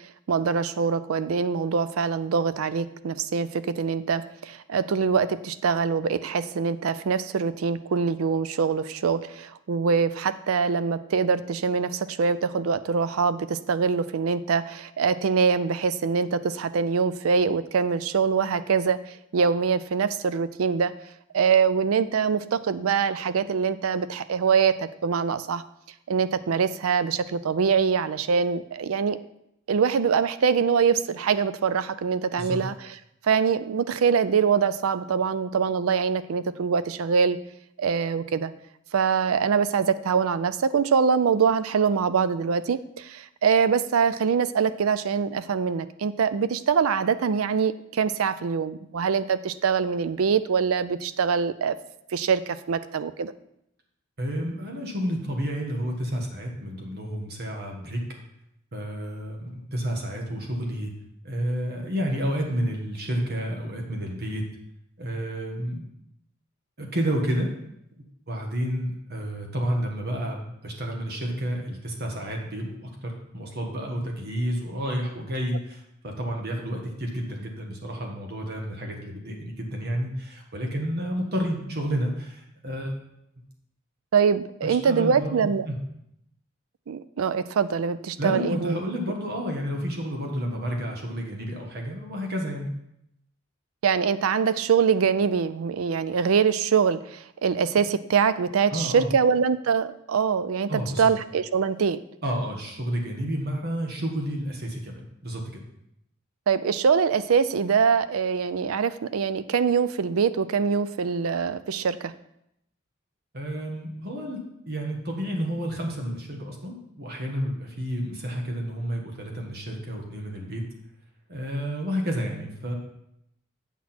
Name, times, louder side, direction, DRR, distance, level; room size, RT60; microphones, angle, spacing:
voice 1, 0.3-19.0 19.3-20.9 21.3-25.6 26.1-29.2 29.7-32.7 33.2-37.4 37.8-38.5 38.9-51.8 52.1-53.3 84.1-85.7 86.9-88.8 93.8-102.0 106.5-112.1, right 6 dB, 85° right, 14 dB, 0.4 m, -24 dB
voice 2, 54.2-58.0 58.7-60.9 61.2-64.5 65.0-65.8 66.8-67.5 68.3-82.9 84.6-85.8 88.2-92.7 98.7-99.1 100.7-101.1 102.2-105.6 113.3-120.6 121.3-122.7, equal, 50° right, 1 dB, 1.4 m, -30 dB
8.5 x 6.1 x 4.3 m, 0.78 s
head